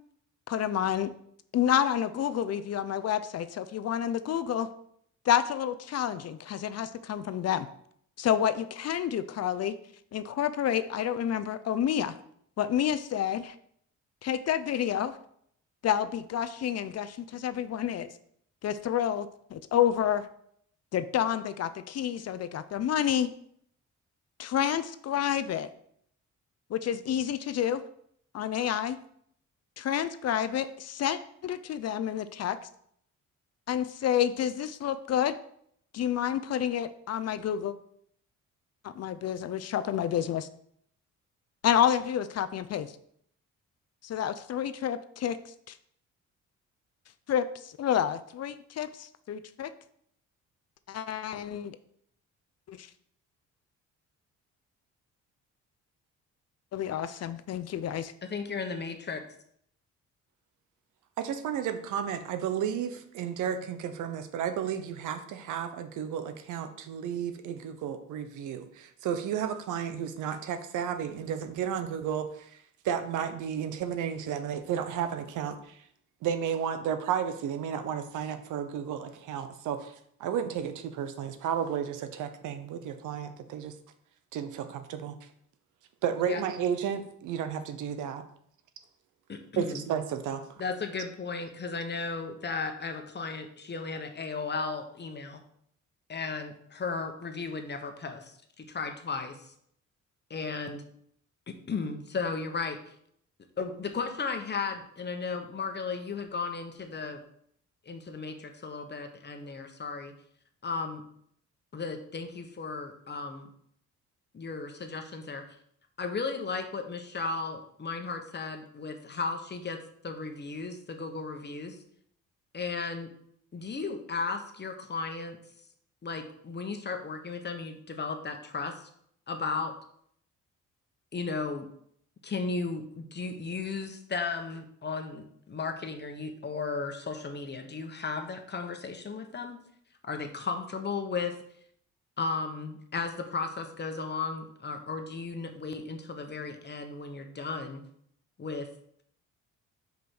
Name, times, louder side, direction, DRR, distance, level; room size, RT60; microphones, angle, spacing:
voice 1, 0.5-1.1 1.5-4.7 5.3-7.7 8.2-9.7 10.1-12.1 12.6-13.5 14.2-15.1 15.8-18.1 18.6-20.3 20.9-23.3 24.4-25.7 26.7-27.8 28.3-29.0 29.8-32.7 33.7-35.3 35.9-37.7 39.0-40.5 41.6-42.9 44.0-45.4 45.7-45.8 47.3-49.7 50.9-51.8 52.7-52.9 56.7-58.1, left 10 dB, 55° left, 12 dB, 0.6 m, -29 dB
voice 2, 58.2-59.2 86.3-86.4 89.3-89.8 90.6-95.4 96.1-99.5 100.3-100.8 101.5-102.8 103.6-107.2 107.9-110.1 110.6-111.0 111.7-113.5 114.3-115.4 116.0-119.8 120.0-121.8 122.5-123.1 123.5-125.4 126.0-128.8 129.3-129.7 131.1-131.7 132.2-139.6 140.0-141.4 142.2-147.8 148.4-148.7, left 4 dB, 35° left, 6 dB, 1.2 m, -35 dB
voice 3, 61.2-75.8 76.2-79.9 80.2-83.8 84.3-85.1 86.0-88.2 89.6-90.5, right 8 dB, 85° right, 9 dB, 0.8 m, -33 dB
5.2 x 5.1 x 6.0 m, 0.67 s
cardioid pair, 90°, 30 cm